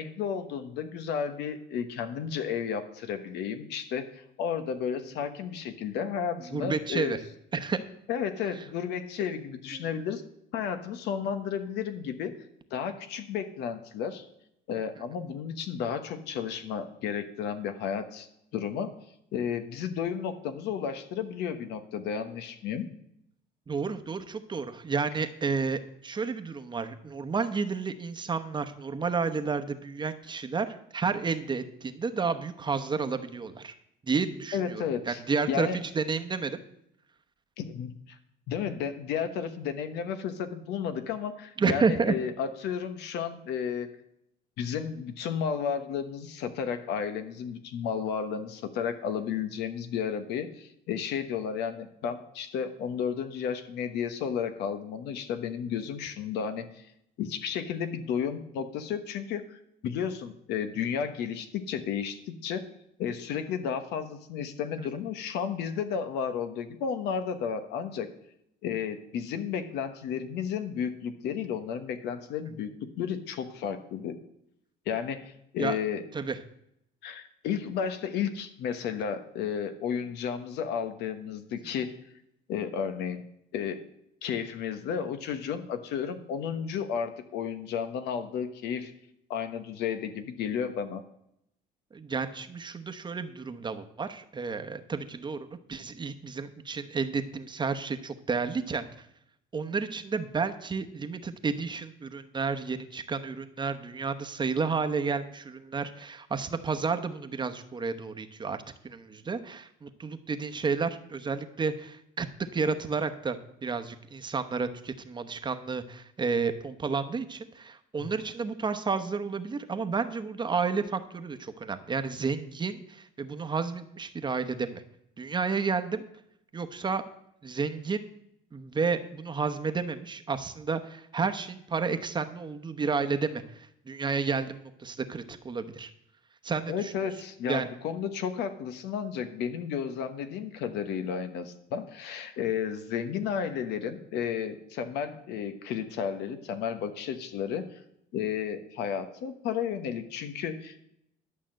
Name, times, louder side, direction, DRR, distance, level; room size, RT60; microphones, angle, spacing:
voice 1, 0.0-7.2 8.1-10.2 10.5-12.3 12.7-14.2 14.7-18.3 18.5-19.0 19.3-22.9 34.5-35.2 35.5-35.8 37.6-38.2 38.5-43.9 44.6-56.9 57.2-62.7 63.0-68.1 68.6-74.2 74.9-76.1 77.0-81.9 82.5-83.2 83.5-83.8 84.2-88.9 89.3-91.0 118.0-118.1 136.7-147.8 148.1-150.8, left 7 dB, 85° left, 9 dB, 1.2 m, -33 dB
voice 2, 6.5-7.2 7.5-7.8 9.7-9.8 23.7-33.7 34.1-35.7 35.9-36.6 41.6-42.2 75.6-75.8 76.1-76.4 91.9-98.8 99.5-112.3 112.5-124.8 125.2-126.0 126.5-127.0 127.4-128.0 128.5-135.9 136.4-137.1 137.5-137.7, right 5 dB, 25° right, 8 dB, 1.0 m, -31 dB
11.5 x 5.8 x 7.6 m, 0.77 s
cardioid pair, 110°, 17 cm